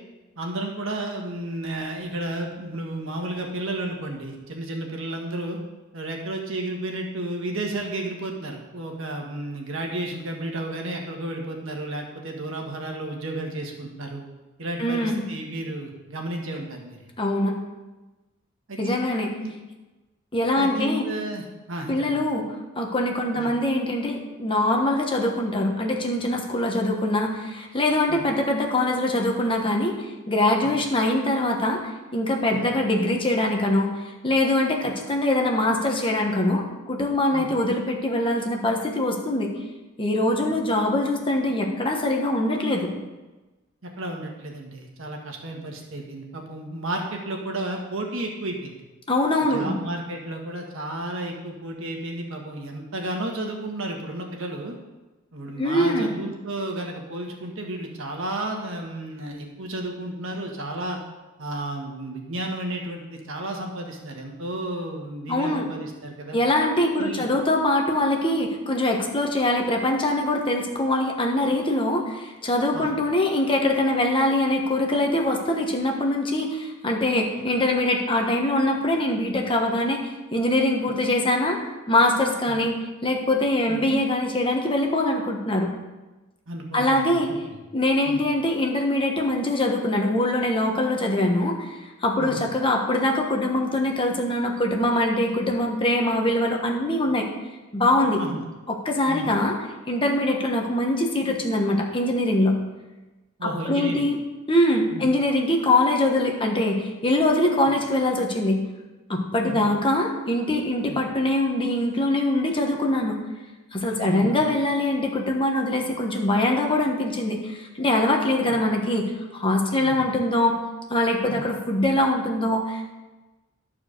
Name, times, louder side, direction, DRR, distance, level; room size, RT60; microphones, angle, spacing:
voice 1, 0.4-5.6 5.9-14.2 14.6-17.1 18.7-19.0 19.4-19.5 20.5-22.2 23.3-23.5 28.1-28.2 30.6-30.7 32.5-32.6 37.3-37.5 43.8-48.8 49.5-54.8 55.3-61.0 61.4-66.4 67.0-67.3 72.7-72.9 82.5-82.6 83.7-83.8 86.5-87.4 88.0-88.2 92.2-92.5 98.2-98.4 99.1-99.3 103.4-104.1 104.9-105.1 109.4-109.7 110.9-111.0 114.0-114.4 118.4-118.6 119.8-120.0 121.3-121.4, right 1 dB, 70° right, 1 dB, 1.6 m, -32 dB
voice 2, 14.8-15.2 17.2-17.5 18.8-19.3 20.3-21.0 21.9-22.4 22.8-29.9 30.3-31.8 32.1-39.5 40.0-42.9 49.1-49.8 55.6-56.1 65.3-65.7 66.3-81.6 81.9-85.7 86.7-87.3 87.7-97.3 97.7-98.2 98.7-99.6 99.9-102.5 103.4-104.2 104.5-108.6 109.1-113.2 113.7-120.6 120.9-122.9, left 1 dB, 25° left, 1 dB, 1.3 m, -23 dB
11.5 x 4.7 x 6.7 m, 1.1 s
head